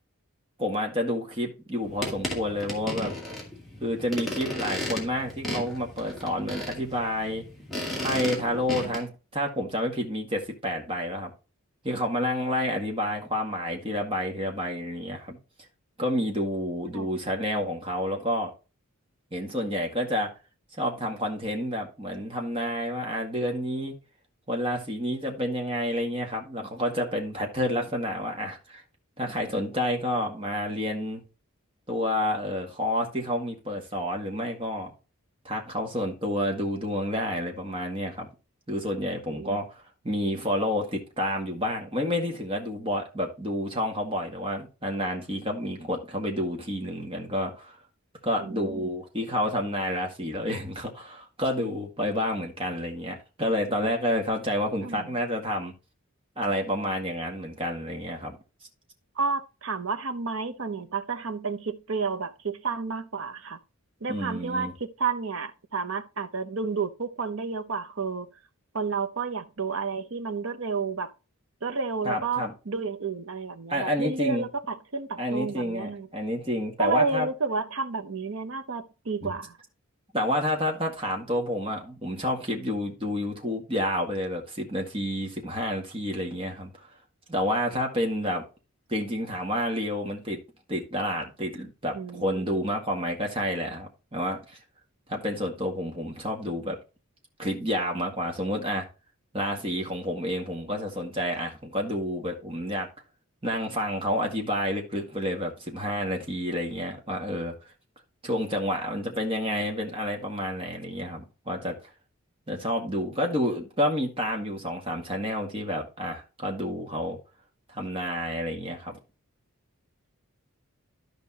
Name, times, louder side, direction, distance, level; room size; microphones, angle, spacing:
voice 1, 0.6-3.1 3.8-7.4 8.0-11.3 11.8-15.4 16.0-18.5 19.3-20.3 20.8-24.0 24.5-28.8 29.2-31.2 31.9-34.9 35.4-38.3 38.7-47.8 48.2-55.7 56.4-58.4 64.1-64.7 72.0-72.5 73.7-74.5 75.2-77.3 79.2-79.3 80.1-86.9 87.3-88.4 88.9-90.4 90.7-94.6 95.1-96.8 97.4-98.9 99.3-102.9 103.4-107.5 108.2-111.8 112.5-117.2 117.7-118.9, equal, 25° right, 1.9 m, -29 dB
sound 1, 1.9-9.0, left 1 dB, ahead, 2.4 m, -34 dB
voice 2, 48.4-48.8 54.8-55.1 59.2-63.6 64.0-68.3 68.7-71.1 71.6-76.1 76.8-79.6 91.9-92.6, right 4 dB, 65° right, 0.8 m, -31 dB
13.5 x 5.2 x 2.9 m
head